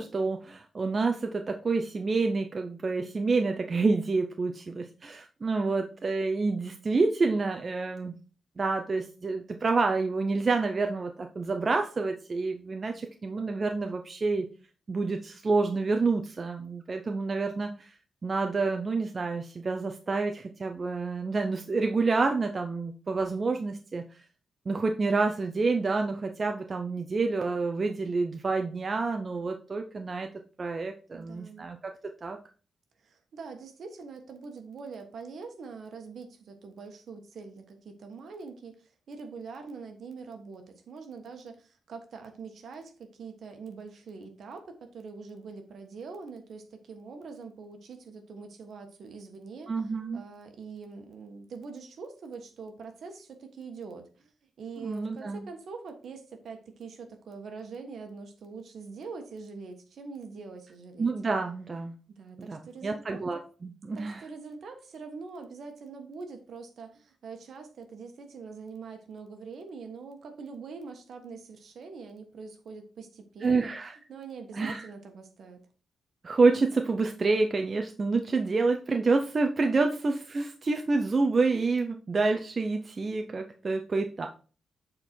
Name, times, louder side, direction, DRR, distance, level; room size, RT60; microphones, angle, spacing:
voice 1, 0.0-8.2 8.6-14.5 14.9-17.9 18.2-24.0 24.7-30.3 30.6-31.9 32.2-32.4 49.7-50.2 54.8-55.4 61.0-62.0 62.4-64.2 73.4-74.0 74.5-74.8 76.2-84.3, right 3 dB, 30° right, 5 dB, 0.6 m, -28 dB
voice 2, 31.1-31.7 33.0-61.1 62.2-63.2 63.9-73.7 74.1-75.6, right 4 dB, 60° right, 5 dB, 1.4 m, -44 dB
7.6 x 4.3 x 4.4 m, 0.38 s
wide cardioid pair, 155°, 0 cm